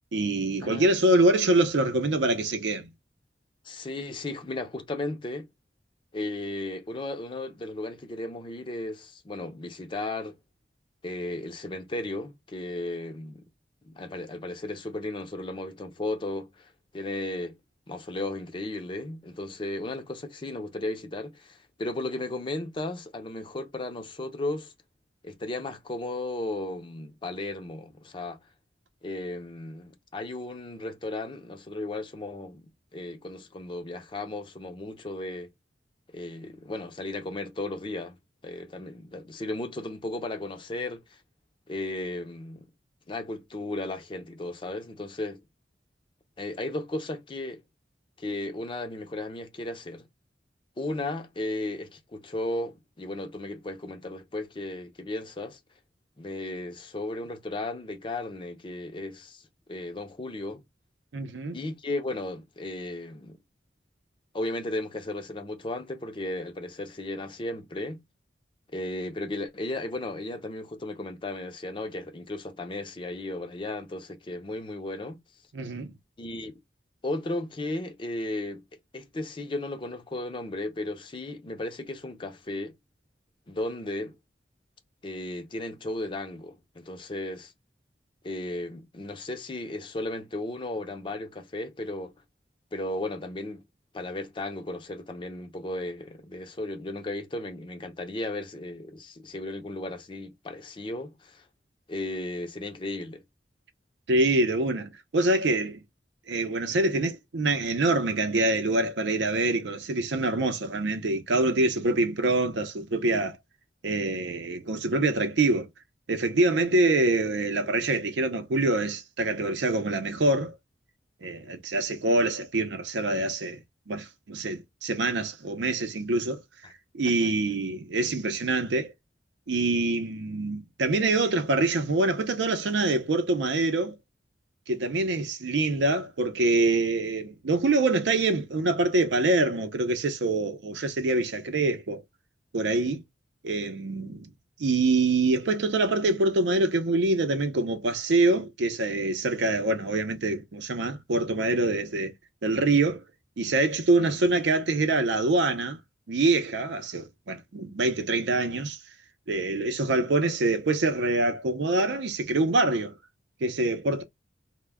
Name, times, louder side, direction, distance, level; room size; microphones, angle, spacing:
voice 1, 0.1-2.9 61.1-61.6 75.5-75.9 104.1-105.8 106.3-113.4 113.8-115.7 116.1-120.5 121.2-123.6 123.9-126.4 126.9-128.9 129.5-134.0 134.7-142.0 142.5-143.0 143.4-144.3 144.6-152.1 152.4-153.0 153.4-155.8 156.1-158.8 159.3-162.9 163.4-164.0, right 2 dB, 80° right, 0.6 m, -25 dB
voice 2, 0.6-0.9 3.6-5.5 6.1-10.4 11.0-13.4 13.8-17.6 17.9-24.7 25.2-28.4 29.0-35.5 36.1-38.2 38.4-41.2 41.7-42.7 43.1-45.4 46.4-47.6 48.2-50.1 50.8-55.6 56.2-59.4 59.7-60.6 61.5-63.4 64.3-68.0 68.7-75.2 76.2-76.5 77.0-78.6 78.9-82.7 83.5-84.2 85.0-87.5 88.2-92.1 92.7-93.6 93.9-101.4 101.9-103.2 126.6-126.7 127.0-127.1 154.0-154.2, left 2 dB, 30° left, 0.5 m, -35 dB
2.1 x 2.1 x 3.3 m
head